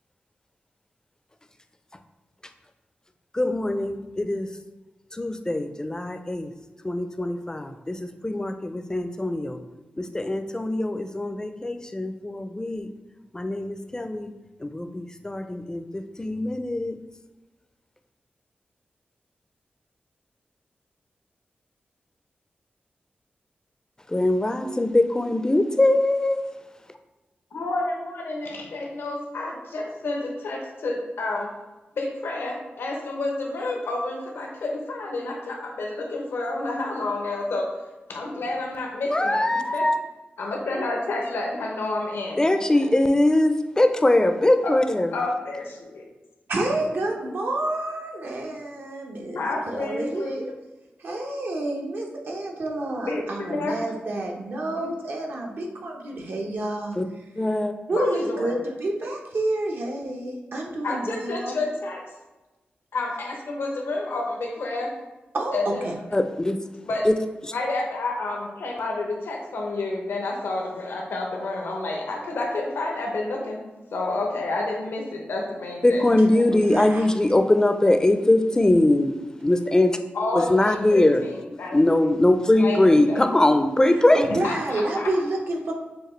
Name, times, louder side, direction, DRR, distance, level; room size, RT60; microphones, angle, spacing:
voice 1, 3.3-4.5 5.1-6.5 6.8-9.6 10.0-12.9 13.3-14.3 14.6-17.0 24.1-26.5 39.1-39.9 42.4-45.1 57.0-57.1 57.4-57.7 66.1-66.6 67.0-67.2 75.8-79.1 79.4-80.0 80.3-81.2 81.7-84.2, left 1 dB, 20° left, 8 dB, 0.4 m, -21 dB
voice 2, 27.5-31.5 32.0-37.7 38.1-39.4 39.7-39.9 40.4-42.4 42.7-42.9 44.6-44.7 45.1-46.1 49.3-50.4 53.1-53.8 58.0-58.6 60.8-62.0 62.9-64.9 65.5-65.9 66.8-67.1 67.5-73.6 73.9-76.0 76.3-76.4 80.1-82.2 82.6-83.5 84.4-85.1, left 2 dB, 90° left, 0 dB, 0.7 m, -29 dB
voice 3, 46.5-50.5 51.0-57.0 57.9-61.6 65.3-65.9 76.5-77.1 84.1-85.7, right 1 dB, 75° right, 0 dB, 0.8 m, -29 dB
6.5 x 2.3 x 3.1 m, 1.1 s
cardioid pair, 70°, 4 cm